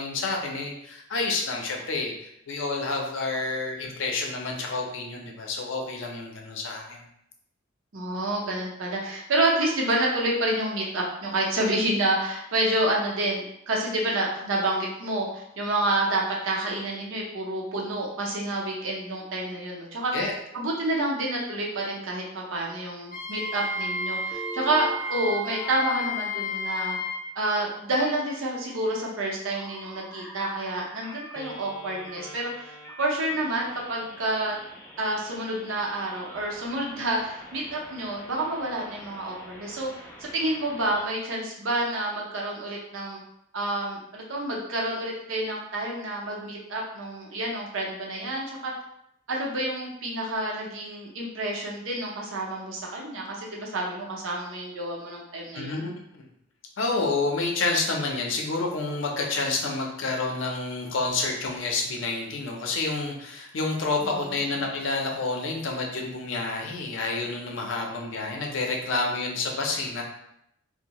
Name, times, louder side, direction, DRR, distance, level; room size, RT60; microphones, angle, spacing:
voice 1, 0.0-2.1 2.5-7.0 20.1-20.3 55.5-56.3 56.8-70.0, left 3 dB, 70° left, 1 dB, 0.5 m, -29 dB
voice 2, 7.9-20.1 20.5-27.0 27.4-34.5 35.0-39.9 40.2-43.2 43.5-48.7 49.3-55.9 64.0-64.1, right 1 dB, 80° right, -2 dB, 0.6 m, -29 dB
Wind instrument woodwind instrument, 23.1-27.2, left 2 dB, 40° left, 0.8 m, -32 dB
Telephone, 24.3-26.8 28.2-41.0, equal, 10° left, 0.3 m, -45 dB
2.6 x 2.0 x 2.9 m, 0.77 s
head